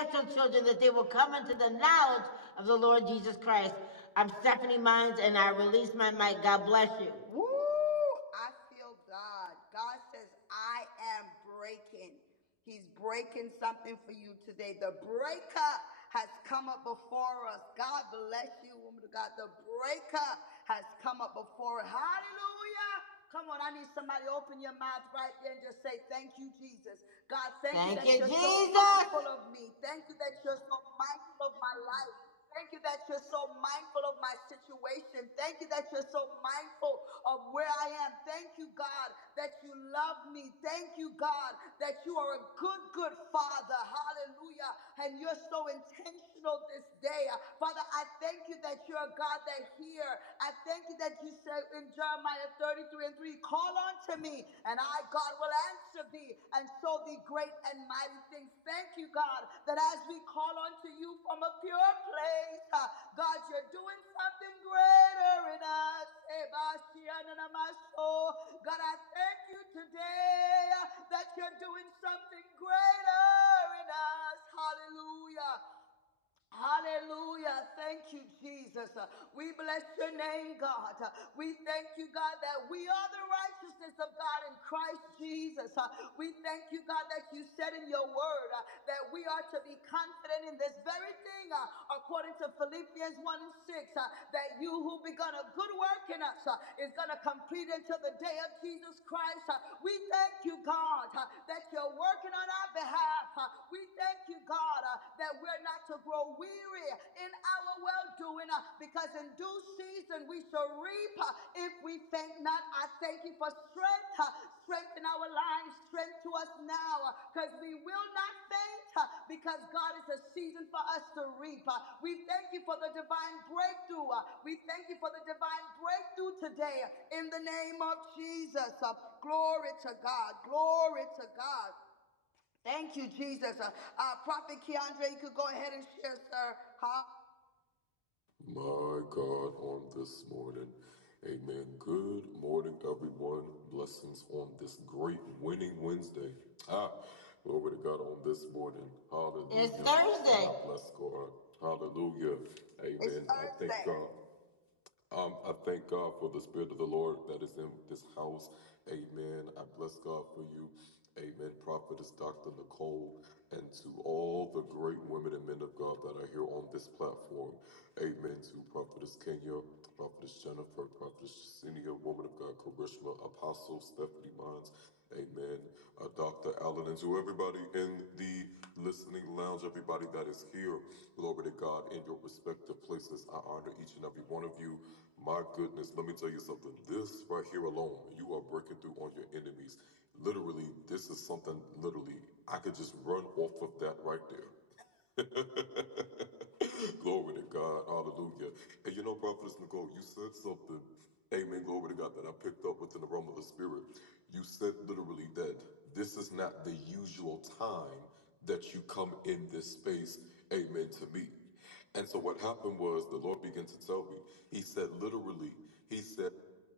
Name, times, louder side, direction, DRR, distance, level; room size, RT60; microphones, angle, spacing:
voice 1, 0.0-7.2 27.7-29.0 149.5-150.5, left 3 dB, 15° left, 6 dB, 1.5 m, -28 dB
voice 2, 7.3-12.2 12.7-31.1 31.4-32.1 32.5-75.6 76.5-131.7 132.6-137.0 153.0-153.9, left 6 dB, 80° left, 7 dB, 1.3 m, -37 dB
voice 3, 138.4-149.9 150.3-151.3 151.6-154.1 155.1-169.7 170.0-192.2 192.5-194.5 194.8-194.9 195.2-200.9 201.3-208.1 208.4-216.3, left 4 dB, 60° left, 7 dB, 1.4 m, -41 dB
28.0 x 23.5 x 6.7 m, 1.3 s
omnidirectional pair, 1.1 m